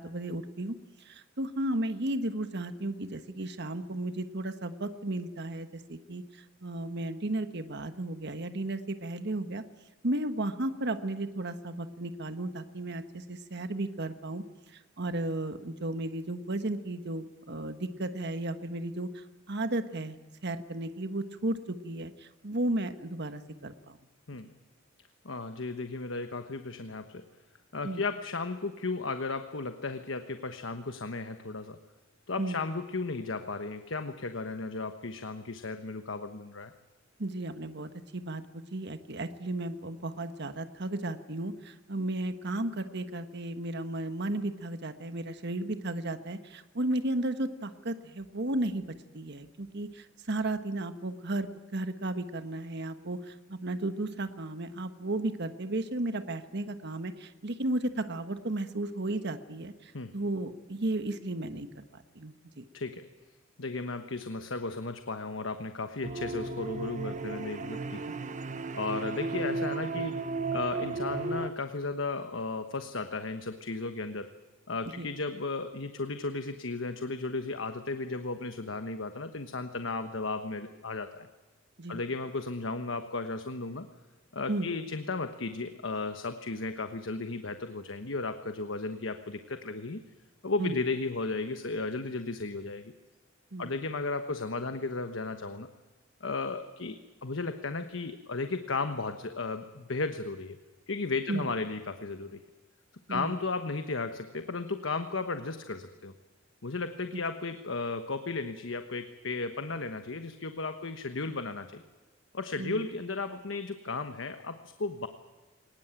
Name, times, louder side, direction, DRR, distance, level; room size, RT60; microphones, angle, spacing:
voice 1, 0.0-9.6 10.0-20.2 20.4-24.0 27.8-28.0 32.4-32.6 37.2-48.8 49.1-62.6 75.0-75.1 81.8-82.0 84.5-84.7 90.6-90.8 93.5-93.7 101.3-101.4 103.1-103.3 112.6-112.8, right 1 dB, 60° right, 10 dB, 1.4 m, -34 dB
voice 2, 25.2-27.2 27.7-31.8 32.3-36.7 59.9-60.1 62.7-63.1 63.6-68.1 68.7-74.3 74.7-81.3 81.9-83.9 84.3-90.0 90.4-92.9 93.6-95.7 96.2-100.6 100.9-102.4 103.1-106.1 106.6-111.8 112.3-115.1, left 3 dB, 70° left, 9 dB, 1.2 m, -35 dB
sound 1, 66.0-71.5, right 3 dB, 40° right, 1.0 m, -34 dB
22.5 x 19.5 x 9.0 m, 1.2 s
head